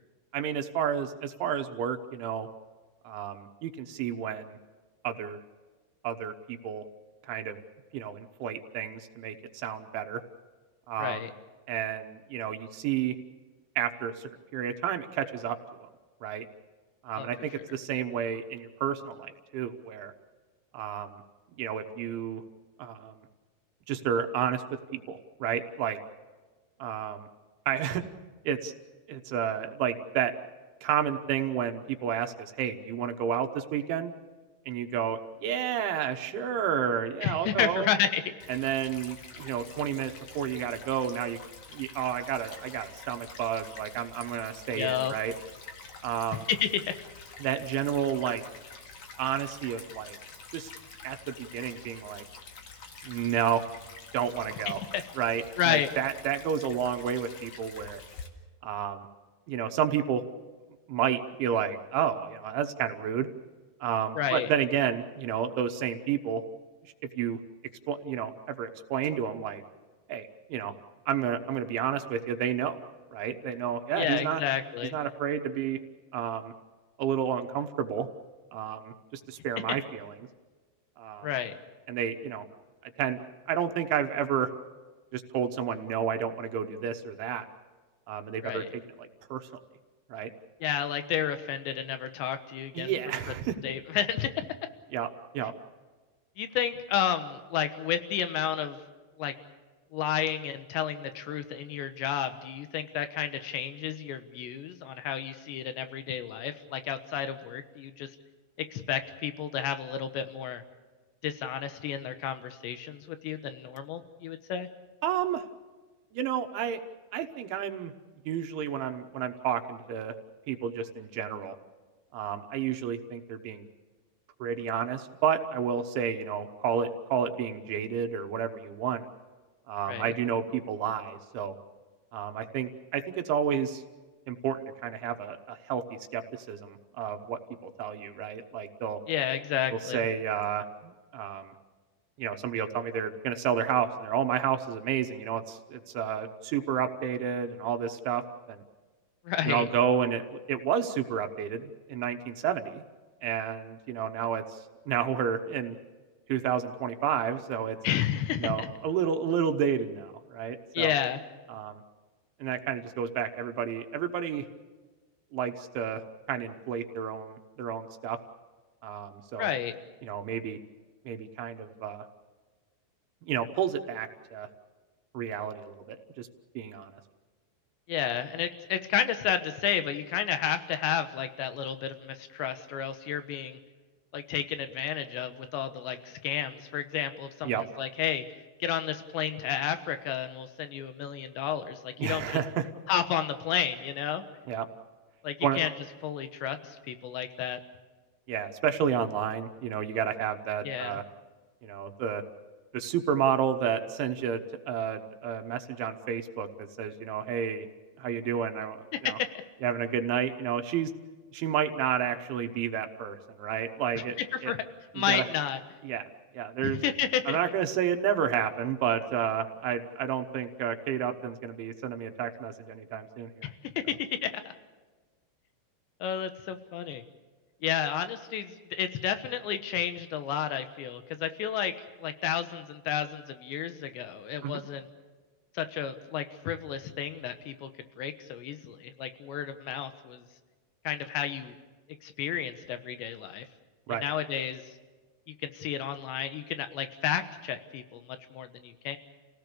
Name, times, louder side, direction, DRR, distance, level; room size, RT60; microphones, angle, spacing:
voice 1, 0.3-2.5 3.1-4.6 5.0-5.4 6.0-6.8 7.3-7.6 7.9-10.2 10.9-11.3 11.7-13.2 13.8-15.6 16.2-16.5 17.0-20.1 20.7-21.2 21.6-22.4 22.8-23.2 23.9-24.6 24.9-26.0 26.8-27.3 27.7-28.1 28.5-28.8 29.1-30.3 30.8-34.1 34.7-37.9 38.5-41.4 41.7-45.3 46.0-46.5 47.4-48.4 49.2-50.2 50.5-50.7 51.0-52.3 53.0-53.6 54.1-54.8 55.2-58.0 58.6-59.1 59.5-60.2 60.9-63.3 63.8-66.4 66.8-67.4 67.9-69.6 70.1-70.7 71.1-72.8 73.1-74.4 74.9-75.8 76.1-76.5 77.0-78.1 78.5-80.2 81.0-81.3 81.9-82.5 82.8-83.2 83.5-84.5 85.1-87.5 88.1-89.5 90.1-90.3 92.8-93.6 94.9-95.1 95.4-95.5 115.0-115.4 116.1-116.8 117.1-117.9 118.3-120.2 120.5-121.6 122.1-123.7 124.4-129.1 129.7-131.5 132.1-133.8 134.3-135.8 136.1-136.2 136.5-139.0 139.7-141.5 142.2-148.6 149.5-152.8 153.2-155.8 156.3-157.8 158.4-160.9 161.5-161.8 162.4-164.5 165.3-166.0 166.3-168.2 168.8-169.5 170.0-170.6 171.1-172.1 173.3-174.5 175.2-176.3 176.6-177.0 187.4-187.7 192.0-192.7 194.5-194.7 195.4-195.6 198.3-201.0 201.6-202.2 202.7-207.7 208.0-209.2 209.6-210.9 211.3-214.2 214.4-214.5 215.0-215.3 215.8-216.0 216.3-216.8 217.3-223.5 234.4-234.6 243.9-244.0, right 9 dB, 85° right, 6 dB, 3.5 m, -31 dB
voice 2, 11.0-11.3 17.2-17.3 37.2-38.3 44.7-45.2 46.5-47.0 54.9-55.0 55.6-55.9 64.2-64.5 74.0-74.9 81.2-81.6 88.4-88.7 90.6-92.9 93.6-94.5 96.4-98.8 99.2-99.3 99.9-108.1 108.6-110.6 111.2-114.7 129.9-130.1 139.1-140.0 149.2-149.7 157.8-158.7 160.7-161.2 169.4-169.7 177.9-183.6 184.1-188.3 188.6-192.4 192.9-194.2 195.2-195.7 196.0-197.6 200.6-201.0 209.0-209.1 214.0-214.1 214.5-214.6 214.9-215.6 216.6-217.4 223.4-224.4 226.0-227.0 227.6-234.9 235.5-237.7 238.0-240.3 240.8-241.6 242.0-243.5 243.9-244.7 245.3-249.0, left 10 dB, 75° left, 10 dB, 3.4 m, -31 dB
Stream / Trickle dribble, 38.4-58.3, left 4 dB, 50° left, 2.3 m, -47 dB
29.0 x 17.5 x 6.8 m, 1.3 s
omnidirectional pair, 5.4 m